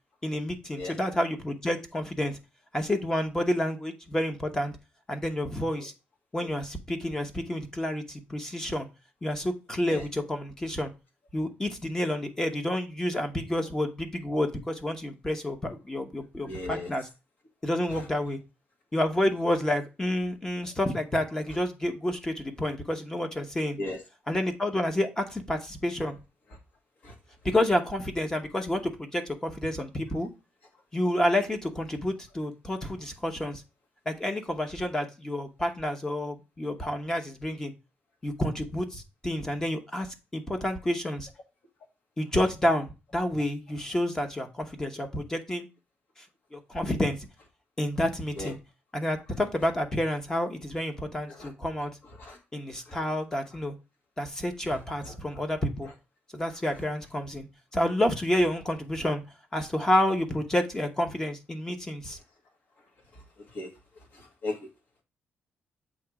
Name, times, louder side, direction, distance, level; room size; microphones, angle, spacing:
voice 1, 0.2-2.4 2.7-4.8 5.1-5.9 6.3-8.9 9.2-10.9 11.3-17.1 17.6-18.4 18.9-23.8 24.3-26.2 27.4-30.3 30.9-33.6 34.1-37.7 38.2-41.3 42.2-45.7 46.5-47.2 47.8-48.6 48.9-51.9 52.5-53.7 54.2-55.9 56.3-57.5 57.7-59.2 59.5-62.2, left 1 dB, 15° left, 0.9 m, -29 dB
voice 2, 16.4-16.9 17.9-18.0 23.8-24.0 27.0-27.1 48.4-48.5 51.3-51.5 52.2-52.4 52.9-53.0 54.7-54.8 55.0-55.1 63.5-63.7 64.1-64.6, left 2 dB, 50° left, 1.4 m, -36 dB
7.5 x 2.9 x 4.7 m
cardioid pair, 145°, 4 cm